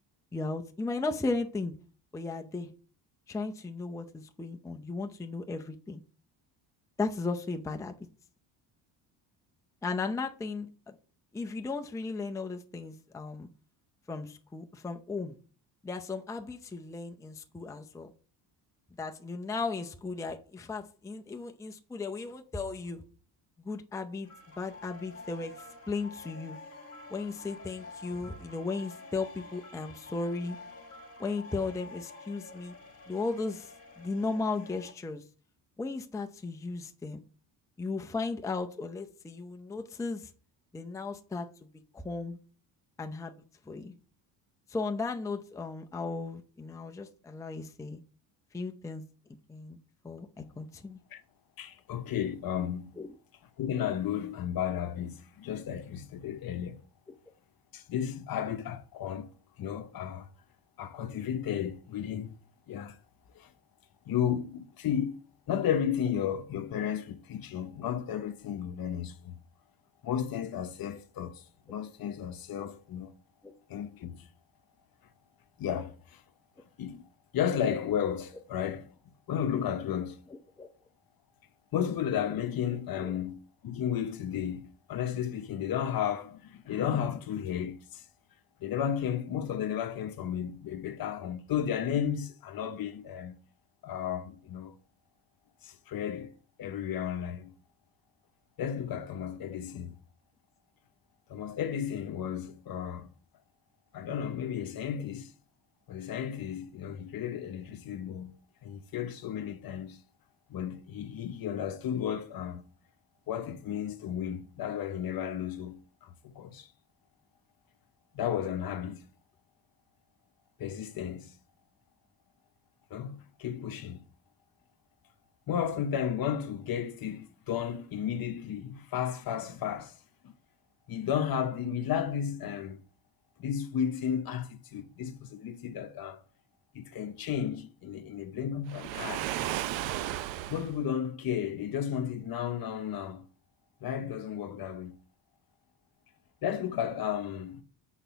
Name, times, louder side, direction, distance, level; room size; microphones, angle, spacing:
voice 1, 0.3-1.7 2.1-2.7 3.3-6.0 7.0-7.9 9.8-10.9 11.3-13.5 14.1-15.3 15.8-18.1 19.0-23.0 23.6-24.3 24.6-26.6 27.1-30.6 31.2-32.8 33.1-35.2 35.8-37.2 37.8-40.3 40.7-41.5 41.9-42.4 43.0-43.9 44.7-48.0 48.5-49.0 49.5-49.8 50.0-51.0 53.0-53.1 73.4-73.5 80.6-80.7 83.0-83.2, left 3 dB, 5° left, 0.5 m, -36 dB
sound 1, 24.2-34.9, left 3 dB, 30° left, 1.9 m, -49 dB
voice 2, 51.6-52.9 53.6-56.8 57.7-59.3 59.6-60.3 60.8-62.4 62.7-63.0 63.3-63.5 64.1-65.2 65.5-69.4 70.0-73.1 73.7-74.3 75.6-76.2 76.8-77.1 77.3-78.9 79.3-80.2 81.7-88.0 88.6-93.4 93.8-94.7 95.6-97.5 98.6-100.0 101.3-103.1 103.9-105.3 105.9-110.0 110.5-112.6 113.3-116.7 118.1-119.0 120.6-121.3 122.9-124.1 125.5-130.0 130.2-130.3 130.9-132.8 133.4-136.2 136.7-139.3 140.5-143.2 143.8-145.0 146.4-147.6, left 9 dB, 50° left, 0.8 m, -33 dB
Waves surf, 138.7-140.8, right 13 dB, 90° right, 0.6 m, -34 dB
5.9 x 4.1 x 5.7 m
cardioid pair, 110°, 45 cm